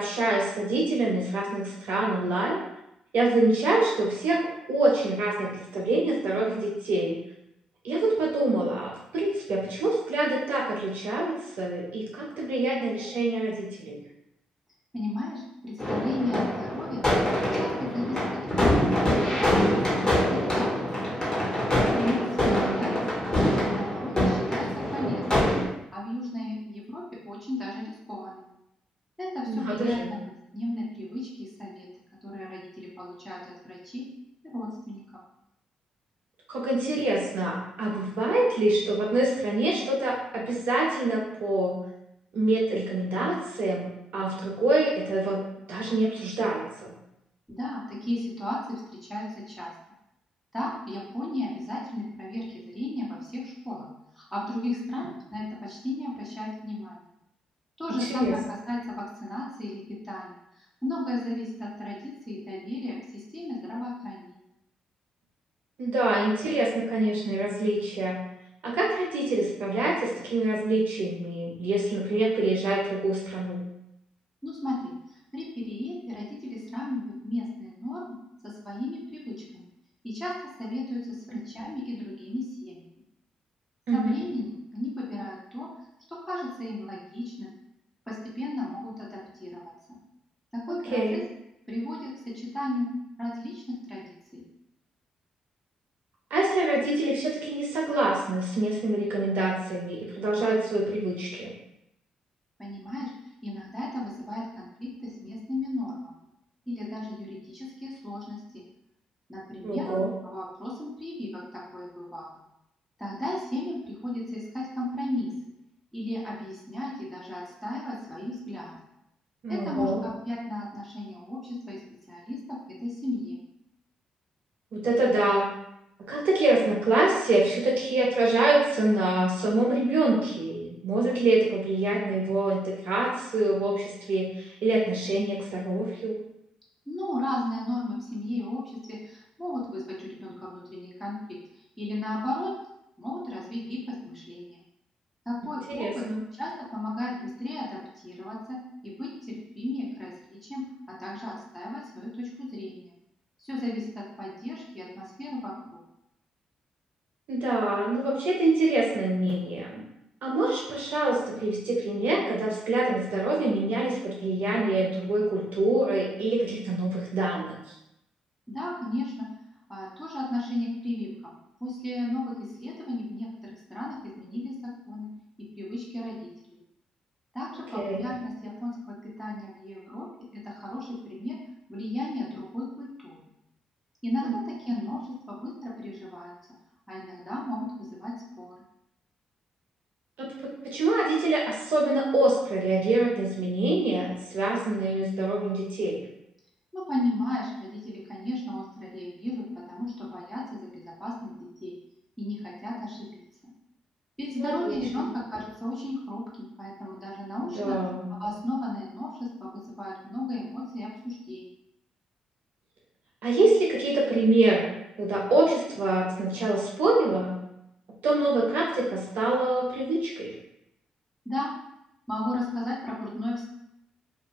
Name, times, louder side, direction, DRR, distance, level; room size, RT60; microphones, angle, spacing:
voice 1, 0.0-2.6 3.1-7.2 7.8-14.0 22.5-22.9 29.5-30.1 36.5-41.8 42.3-43.9 44.1-46.9 58.1-58.4 65.8-68.2 68.6-73.6 83.9-84.1 90.7-91.2 96.3-101.5 109.6-110.1 119.4-120.0 124.7-125.5 126.1-136.2 145.7-146.2 157.3-159.8 160.2-167.7 177.7-178.0 184.2-184.3 190.2-190.3 190.6-196.0 204.4-204.8 207.6-208.1 213.2-214.7 215.0-217.4 218.0-220.3, right 2 dB, 70° right, -3 dB, 0.5 m, -26 dB
voice 2, 14.9-17.0 17.5-19.0 19.4-19.5 20.3-20.8 21.7-25.5 25.9-28.5 29.2-30.2 30.5-31.9 32.2-34.1 34.5-35.0 45.1-45.2 47.5-49.7 50.5-53.8 54.2-57.0 57.8-60.4 60.8-64.4 74.4-74.9 75.3-78.2 78.4-79.6 80.0-80.3 80.6-82.8 83.9-85.7 86.3-87.5 88.1-89.6 90.5-91.2 91.7-92.9 93.2-94.4 102.6-103.1 103.4-106.1 106.7-108.4 109.3-111.4 111.7-112.4 113.0-115.3 115.9-118.8 119.5-121.8 122.1-123.3 136.9-138.6 138.9-141.4 141.8-142.5 143.0-144.6 145.3-146.1 146.4-147.8 148.0-152.9 153.4-155.8 161.3-161.4 168.5-169.3 169.7-171.3 171.6-175.1 175.6-176.3 177.3-180.1 180.3-181.4 181.7-183.2 184.0-186.3 186.9-188.5 196.7-201.3 201.6-201.7 202.2-203.1 203.4-203.5 204.2-207.8 208.1-211.5 219.7-219.9 221.2-221.5 222.1-223.5, left 1 dB, ahead, -6 dB, 1.2 m, -34 dB
sound 1, 15.8-25.6, left 1 dB, 20° left, 1.3 m, -25 dB
2.4 x 2.2 x 3.0 m, 0.81 s
hypercardioid pair, 40°, 3 cm